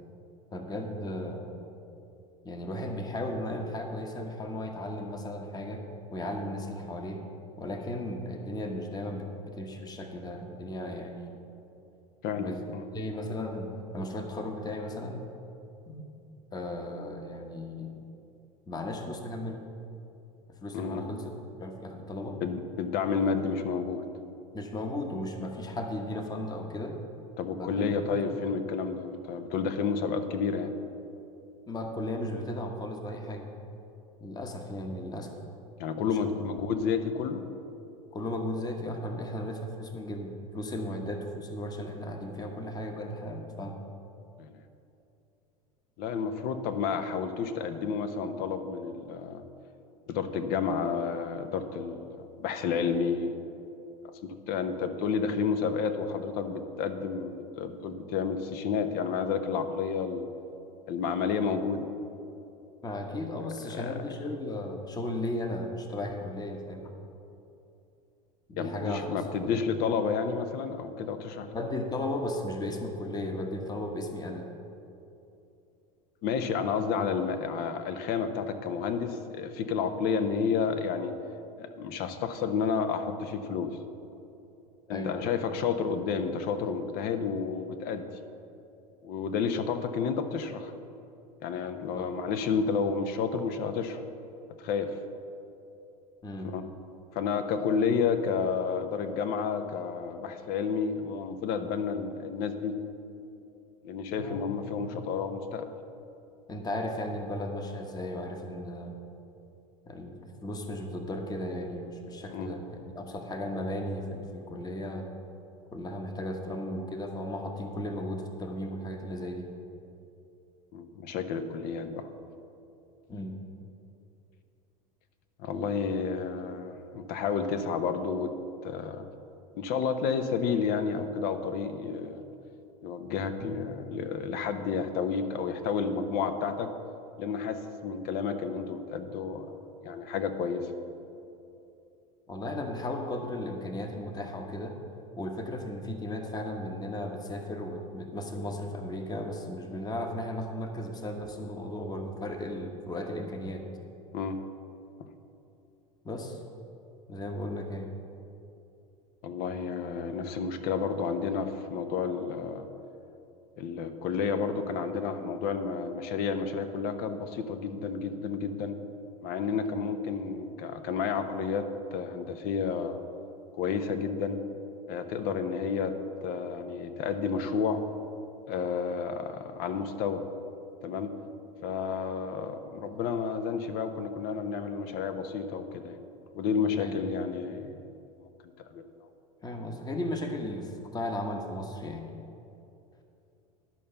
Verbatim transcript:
فبجد يعني الواحد بيحاول انه يعمل حاجه كويسه، بيحاول ان هو يتعلم مثلا حاجه ويعلم الناس اللي حواليه، ولكن الدنيا مش دايما بت- بتمشي بالشكل ده. الدنيا يعني فعلا اه. بتلاقي مثلا مشروع التخرج بتاعي مثلا، آه يعني معناش فلوس نكمله. الفلوس اللي معانا خلصت في الأول وفي الآخر الطلبة. الد- الدعم المادي مش موجود. مش موجود، ومش مفيش حد يدينا فند أو كده. طب والكلية فالدنيا طيب فين من الكلام ده؟ انت بتقول داخلين مسابقات كبيرة يعني. ما الكلية مش بتدعم خالص بأي حاجة، للأسف يعني للأسف. يعني كله مج- عشان مجهود ذاتي كله. كله مجهود ذاتي. احنا احنا بندفع فلوس من جيبنا، فلوس المعدات وفلوس الورشة اللي احنا قاعدين فيها وكل حاجة بجد احنا بندفعها. لا المفروض، طب ما حاولتوش تقدموا مثلا طلب من ال- إدارة الجامعة، إدارة البحث العلمي؟ اصل انت بت- انت بتقول لي داخلين مسابقات وحضرتك بتقدم بت- بتقول بتعمل سيشنات، يعني مع ذلك العقلية المعملية موجودة. ما أكيد أه، بس السيشنات دي آه، شغل، شغل ليا أنا مش تبع الكلية، فاهم؟ دي يعني ما حاجة بتديش ما خاصة بتديش بيا. لطلبة يعني مثلا او كده، او تشرح لهم؟ بدي الطلبة بس مش باسم الكلية، بدي الطلبة باسمي أنا. ماشي، انا قصدي على الم... ع- الخامه بتاعتك كمهندس، فيك العقليه ان هي يعني مش هستخسر ان انا احط فيك فلوس. انت أيوه. شايفك شاطر قدام، انت شاطر ومجتهد وبتأدي، ودليل شطارتك ان انت بتشرح. يعني لو معلش انت لو مش شاطر مش هتشرح، هتخاف. تمام. امم. فانا ككليه كاداره جامعه كبحث علمي هو المفروض اتبنى الناس دي، لاني شايف ان هم فيهم شطاره ومستقبل. انت عارف يعني البلد ماشية ازاي، وعارف ان الفلوس مش بتقدر كده يعني، مش بالشكل ده يعني. ابسط حاجة المباني في, في الكلية كلها محتاجة تترمم وكده، فهم حاطين كل المجهود في الترميم والحاجات اللي زي دي. مشاكل الكليات بقى. امم. والله آه، انت حاول تسعى برضو وت... ان شاء الله تلاقي سبيل يعني او كده، او طريق ي- يوجهك ل... ل- لحد يحتويك او يحتوي المجموعة بتاعتك، لان حاسس من كلامك ان انتوا بتأدوا يعني حاجة كويسة. والله احنا بنحاول قدر الامكانيات المتاحة وكده. والفكرة في ان في تيمات فعلا مننا بتسافر وبتمثل مصر في امريكا، بس مش بنعرف ان احنا ناخد مركز بسبب نفس الموضوع برضه، فرق ال- فروقات الامكانيات. امم. بس زي ما بقول لك يعني. والله آه، نفس المشكلة برضو عندنا في موضوع ال... الكلية، برضو كان عندنا موضوع المشاريع المشاريع كلها كانت بسيطة جدا جدا جدا، مع اننا كان ممكن ك- كان معايا عقليات هندسية كويسة جدا، آه، تقدر إن هي ت- يعني تأدي مشروع آه، على المستوى. تمام. فربنا ما أذنش بقى، وكنا كنا أنا بنعمل مشاريع بسيطة وكده يعني. ودي المشاكل ايوه، يعني ممكن تقابلنا. فاهم قصدك. هي دي المشاكل اللي في قطاع العمل في مصر يعني.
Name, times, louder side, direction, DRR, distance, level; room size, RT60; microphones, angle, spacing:
voice 1, 0.5-1.6 2.4-5.9 6.1-7.2 7.6-11.3 12.3-12.6 12.9-15.3 15.9-16.1 16.5-18.0 18.7-19.6 20.5-21.3 21.6-22.4 24.5-27.0 27.6-28.1 31.7-33.5 34.2-35.4 36.0-36.3 38.1-43.8 62.8-66.9 68.5-69.1 69.4-69.6 71.5-74.5 84.9-85.3 91.9-92.2 96.2-96.5 104.1-105.0 106.5-109.0 109.9-115.1 115.7-119.5 123.1-123.4 133.4-133.5 142.3-144.8 145.2-153.6 156.0-156.4 157.1-157.9 186.8-187.0 189.4-192.1, left 1 dB, 20° left, 4 dB, 1.2 m, -35 dB
voice 2, 12.2-12.8 20.7-21.0 21.9-22.0 22.4-24.0 27.4-30.7 35.8-37.4 44.4-44.5 46.0-49.4 50.1-53.4 54.2-60.3 60.9-61.9 63.7-63.9 68.6-71.5 76.2-81.1 81.6-83.7 84.9-88.1 89.0-90.7 91.4-94.0 94.6-95.0 96.4-96.6 97.1-102.7 103.8-105.7 112.3-112.5 120.7-122.1 125.4-128.4 128.6-129.1 129.5-132.2 132.8-136.7 137.2-139.5 139.8-140.7 154.1-154.4 159.2-162.6 163.6-168.8 169.2-173.0 173.5-174.4 174.9-176.0 176.2-177.8 178.5-180.2 180.8-181.1 181.6-186.0 186.3-187.8 188.7-188.9, left 6 dB, 55° left, 9 dB, 0.9 m, -31 dB
11.0 x 5.5 x 6.9 m, 2.8 s
hypercardioid pair, 90°, 19 cm